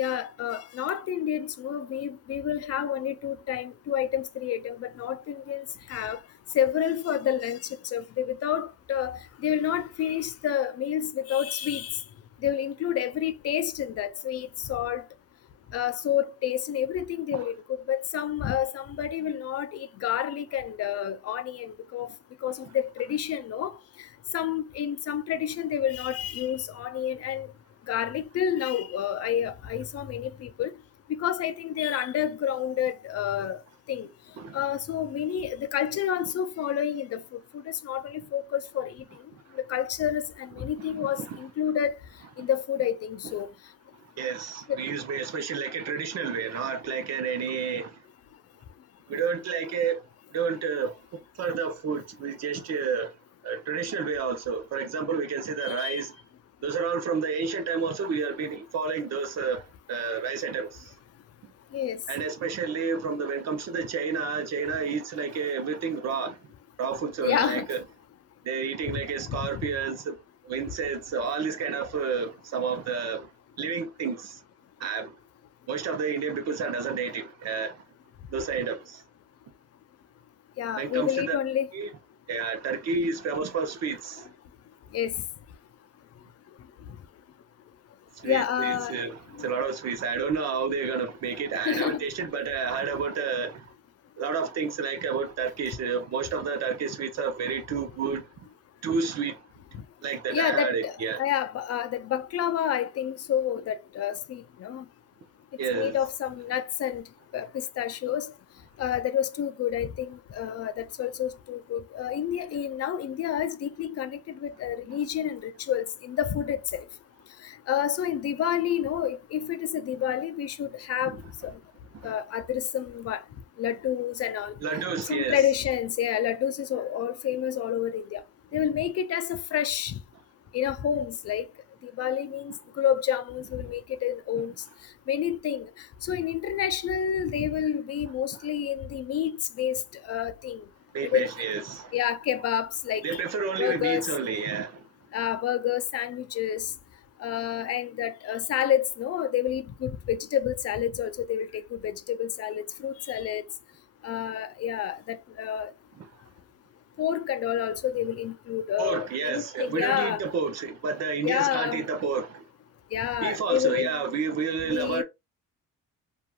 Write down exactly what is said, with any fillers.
Yeah, uh, North Indians, no, we we will have only two time two items, three items, but North Indians have several for the lunch itself. They without uh, they will not finish the meals without sweets. They will include every taste in that: sweet, salt, uh, sour taste, and everything they will include. But some uh, somebody will not eat garlic and uh, onion because because of their tradition. No, some in some tradition they will not use onion and garlic till now. uh, i i saw many people because I think they are undergrounded uh, thing. Uh, so many the culture also following in the food food is not only focused for eating. The cultures and many thing was included in the food, I think so. Yes, we use it especially like a traditional way, not like an any. We don't like a don't uh, cook for the foods. We just uh, a traditional way also. For example, we can see the rice. Those are all from the ancient time. Also, we have been following those uh, uh, rice items. Yes. And especially from the when it comes to the China, China eats like a, everything raw, raw foods only. Yeah. Like uh, they're eating like a scorpions, insects, all these kind of uh, some of the living things. Uh, most of the Indian people are doesn't eat it. Uh, those items. Yeah, when it we comes will to eat the only. Yeah, Turkey is famous for sweets. Yes. Yeah, Sweets, it's, uh, uh, it's a lot of sweets. I don't know how they're gonna make it. I haven't tasted, but I heard about a lot of things like about Turkish. Uh, most of the Turkish sweets are very too good, too sweet, like that. I yeah, that heard it. Yeah. uh, yeah, ba- uh, that baklava, I think so. That uh, sweet, no, it's made of Yes. some nuts and uh, pistachios. Uh, that was too good. I think uh, that's also too good. Uh, India in, now India is deeply connected with uh, religion and rituals in the food itself. Uh, so in Diwali, no, if, if it is a Diwali, we should have some uh, adrisam, wa- laddus and all. Laddus, Some yes. traditions, yeah, laddus is all, all famous all over India. They will make it as a fresh in our homes. Like Diwali means gulab jamuns, we will make it in homes. Many things. So in international, they will be mostly in the meats based uh, thing Meat with based, yes. yeah kebabs They like prefer only the meats burgers, only, yeah. uh, burgers, sandwiches, uh, and that uh, salads. No, they will eat good vegetable salads. Also, they will take good vegetable salads, fruit salads. Uh, yeah, that uh, pork and all. Also, they will include uh, Pork, yes. anything. We don't eat Yeah, the pork, see, but the Indians can't yeah, eat the pork. yeah. Beef They also, will. yeah. We we will never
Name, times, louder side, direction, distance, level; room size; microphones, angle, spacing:
voice 1, 0.0-6.2 6.5-12.0 12.4-15.0 15.7-17.6 17.9-22.1 22.4-23.7 24.3-27.5 27.9-30.7 31.1-33.6 33.9-34.1 34.5-37.4 37.7-39.0 39.7-42.0 42.4-43.5 44.7-44.8 55.6-56.0 61.7-62.0 67.2-67.7 69.4-69.7 80.6-81.7 84.9-85.1 88.2-89.0 89.4-89.5 91.6-92.0 100.3-104.8 105.7-107.0 107.3-108.3 108.8-116.8 117.7-121.2 121.4-121.5 122.0-123.2 123.6-124.5 125.1-128.2 128.5-130.0 130.5-131.4 131.8-134.5 135.1-135.7 136.0-139.3 139.6-139.8 140.1-140.7 141.0-141.3 141.9-143.2 143.6-144.1 145.1-146.7 147.2-153.4 154.0-155.7 157.0-160.2 161.2-161.8 162.9-164.2 164.7-165.0, left 10 dB, 55° left, 0.5 m, -29 dB
voice 2, 40.9-41.4 42.4-42.5 44.2-48.0 49.1-50.0 50.3-53.1 53.4-56.1 56.6-60.9 62.1-66.4 66.8-67.8 68.4-70.2 70.4-73.3 73.6-74.4 74.8-75.2 75.7-77.8 78.3-79.0 80.8-81.4 81.7-81.9 82.3-84.3 88.1-93.7 94.2-98.5 98.8-99.4 100.0-101.2 105.6-106.0 121.1-121.2 122.0-122.1 124.6-125.4 140.9-141.9 143.0-144.9 156.0-156.1 158.8-162.5 163.2-165.0, right 5 dB, 60° right, 0.7 m, -30 dB
2.8 x 2.4 x 2.3 m
cardioid pair, 90°, 30 cm